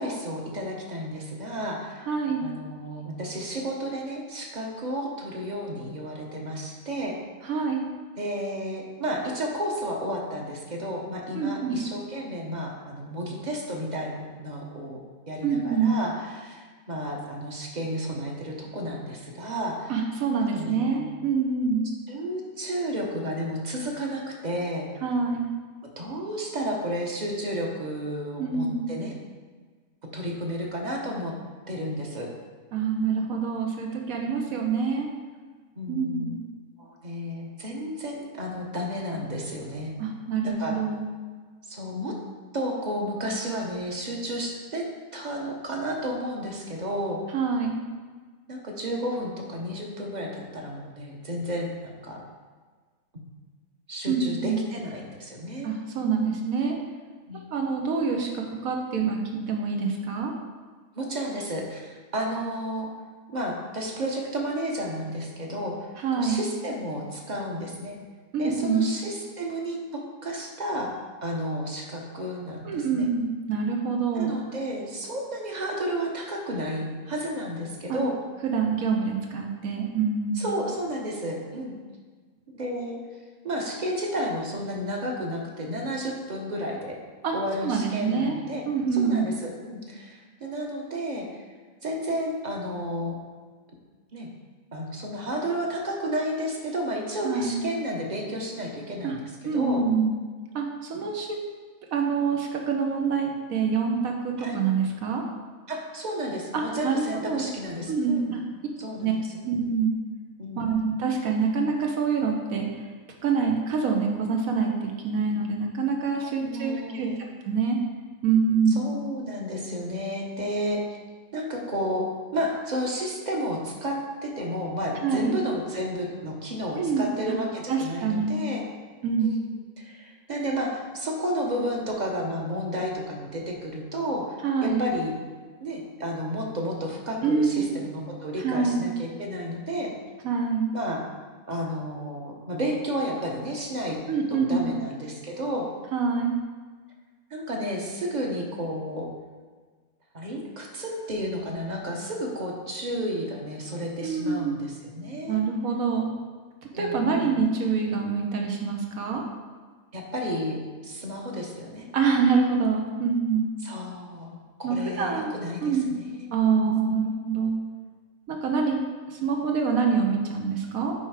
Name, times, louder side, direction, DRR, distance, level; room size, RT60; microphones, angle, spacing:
voice 1, 0.0-2.1 2.4-7.2 8.2-15.0 15.3-19.9 20.5-21.1 22.1-24.9 26.0-29.1 30.1-31.3 31.7-32.3 34.5-34.6 35.8-36.3 36.8-39.9 40.4-40.8 41.7-42.1 42.5-44.9 45.1-47.2 48.5-52.2 53.1-53.2 53.9-55.7 57.3-57.4 60.9-62.9 63.3-65.8 66.1-68.0 68.4-70.9 71.2-73.1 74.1-78.2 80.3-81.7 82.5-83.0 83.4-87.0 87.3-88.6 88.9-91.4 91.8-93.2 94.1-94.3 94.7-99.8 104.4-104.6 105.7-108.4 108.8-109.4 110.4-110.6 116.2-117.2 118.7-120.8 121.3-128.6 129.2-135.1 135.6-139.9 140.7-141.0 141.5-144.0 144.3-145.7 147.3-149.1 150.1-155.5 156.7-157.4 159.9-160.6 160.8-161.9 163.6-166.3 166.6-166.9, equal, 35° right, 0 dB, 1.0 m, -32 dB
voice 2, 2.1-2.5 7.5-7.9 11.4-11.8 15.4-15.9 19.9-21.8 25.0-25.5 28.4-28.9 32.7-35.1 35.9-36.3 40.0-41.1 47.3-47.8 54.1-54.6 55.6-56.8 57.5-59.2 59.5-60.3 66.0-66.4 68.3-68.9 72.6-74.4 77.9-78.0 78.4-80.4 87.2-87.4 87.6-88.4 88.7-89.2 97.2-97.6 99.0-99.1 99.4-100.2 100.5-101.4 101.9-105.2 106.5-107.5 107.9-108.4 109.0-109.1 109.4-109.9 110.6-112.7 113.2-117.8 118.2-118.8 125.0-125.4 126.8-127.1 127.7-128.4 129.0-129.3 134.4-134.8 137.2-137.8 138.4-138.9 140.2-140.7 144.1-144.7 145.9-146.4 154.0-154.6 155.3-156.1 156.7-159.2 161.9-163.5 164.6-165.3 165.6-165.9 166.3-167.6 168.3-168.7 169.1-170.9, right 5 dB, 75° right, 1 dB, 1.2 m, -26 dB
9.0 x 3.4 x 4.8 m, 1.5 s
omnidirectional pair, 1.5 m